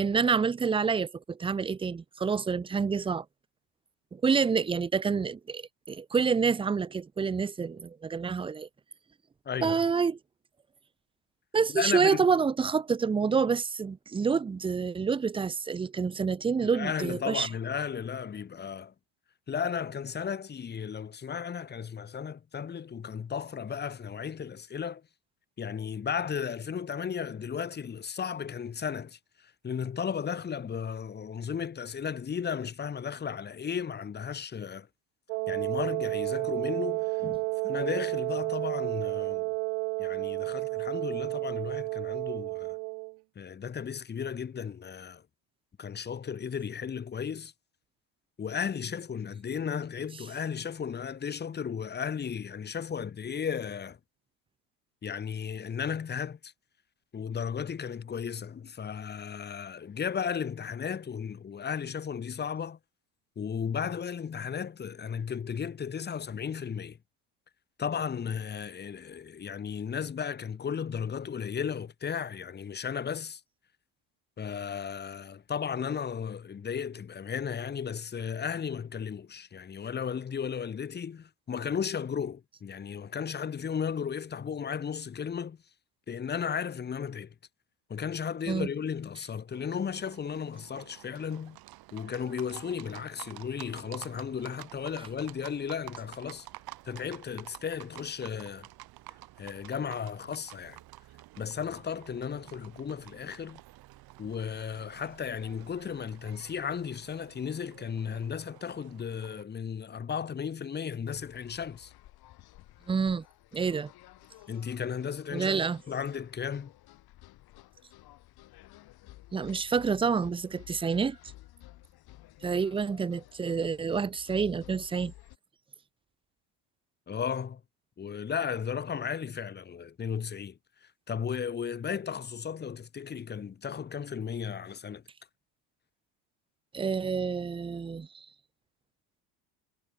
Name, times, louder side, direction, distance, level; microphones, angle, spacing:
voice 1, 0.0-3.2 4.1-8.7 9.6-10.2 11.5-17.5 88.5-88.7 112.9-113.2 113.5-113.9 115.3-115.8 119.3-121.2 122.4-125.1 136.7-138.3, right 5 dB, 10° right, 0.5 m, -28 dB
voice 2, 9.4-9.8 11.7-12.2 16.6-18.9 19.5-25.0 25.6-29.2 29.6-34.9 35.5-39.6 40.0-42.8 43.3-45.2 45.8-47.5 48.4-54.0 55.0-56.5 57.1-62.8 63.4-67.0 67.8-73.4 74.4-85.6 86.1-87.3 87.9-91.6 91.9-96.5 96.8-98.7 99.4-100.8 101.4-103.6 104.2-111.9 114.5-115.6 115.9-116.7 127.1-127.6 128.0-130.6 131.1-135.0, left 7 dB, 20° left, 1.2 m, -35 dB
Wind instrument woodwind instrument, 35.3-43.2, right 40 dB or more, 70° right, 1.2 m, -31 dB
Livestock farm animals working animals, 89.5-109.4, right 16 dB, 50° right, 1.8 m, -50 dB
sound 1, 111.1-125.4, left 15 dB, 50° left, 3.1 m, -54 dB
supercardioid pair, 100°, 47 cm